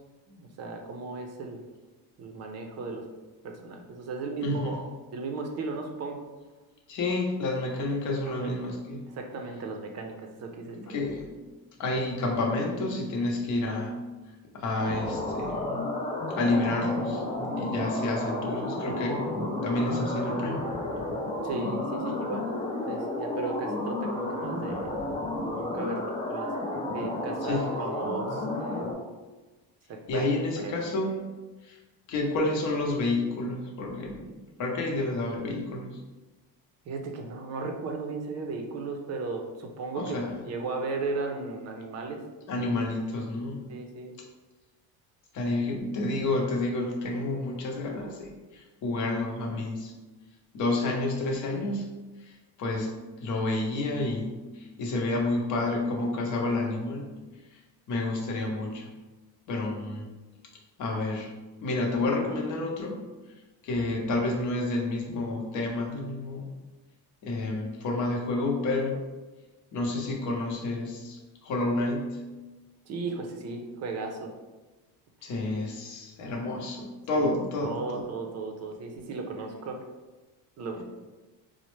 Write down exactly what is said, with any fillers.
O sea, cómo es el, el manejo de los personajes. O sea, es del mismo, del mismo estilo, ¿no? Supongo. Sí, las mecánicas son las mismas que, Exactamente, las mecánicas, eso quise decir. que hay campamentos y tienes que ir a, a, este, a liberarlos y ya se hacen tuyos. Creo que también es así en el primero. Sí, sí, sí, igual. Es, ya, pero acá se trata como que más de nunca ver películas de cazar Sí. mamuts. Y ahí en ese Exactamente. caso, ¿qué, cuáles son los vehículos? Porque para qué debe de haber vehículos. Fíjate que no, no recuerdo bien si había vehículos, pero supongo O que sea, lo que llegó a ver eran animales. animalitos, ¿no? Sí, sí. Estaría, te digo, te digo, tengo muchas ganas de jugarlo a mis dos años, tres años. Pues lo veía y, y se veía muy padre cómo cazaba el animal. Me gustaría mucho. Pero, a ver, mira, te voy a recomendar otro que tal vez no es del mismo tema, del mismo eh, forma de juego, pero no sé si conoces Hollow Knight. Sí, hijo, sí, sí, juegazo. Sí, es hermoso. Todo, todo, Todo, todo. todo, todo, todo. Sí, sí, sí, lo conozco. Lo,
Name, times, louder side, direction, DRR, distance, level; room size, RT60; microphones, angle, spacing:
voice 1, 0.3-1.6 2.2-3.1 3.4-6.2 8.3-8.5 9.1-10.8 21.4-22.5 22.9-24.9 25.5-26.5 26.9-28.8 29.9-30.3 30.6-30.8 36.9-40.2 40.4-42.2 43.7-44.1 72.9-74.3 77.1-77.3 77.6-79.8 80.6-80.8, right 3 dB, 45° right, 3 dB, 0.5 m, -35 dB
voice 2, 4.4-4.8 6.9-9.0 10.7-11.3 11.8-13.9 14.5-15.8 16.3-17.2 17.5-19.3 19.6-20.6 27.4-27.7 30.1-31.2 31.6-31.8 32.1-34.3 34.6-36.0 39.9-40.5 42.5-43.6 45.3-49.9 50.5-51.9 52.2-52.9 53.2-57.0 57.9-58.9 59.5-60.1 60.8-61.3 61.6-63.0 63.6-66.5 67.2-69.0 69.7-72.2 75.2-78.1 80.8-80.9, left 2 dB, 50° left, 0 dB, 0.8 m, -29 dB
sound 1, 14.8-28.9, left 2 dB, 15° left, 0.4 m, -32 dB
4.1 x 2.1 x 3.1 m, 1.2 s
cardioid pair, 155°, 38 cm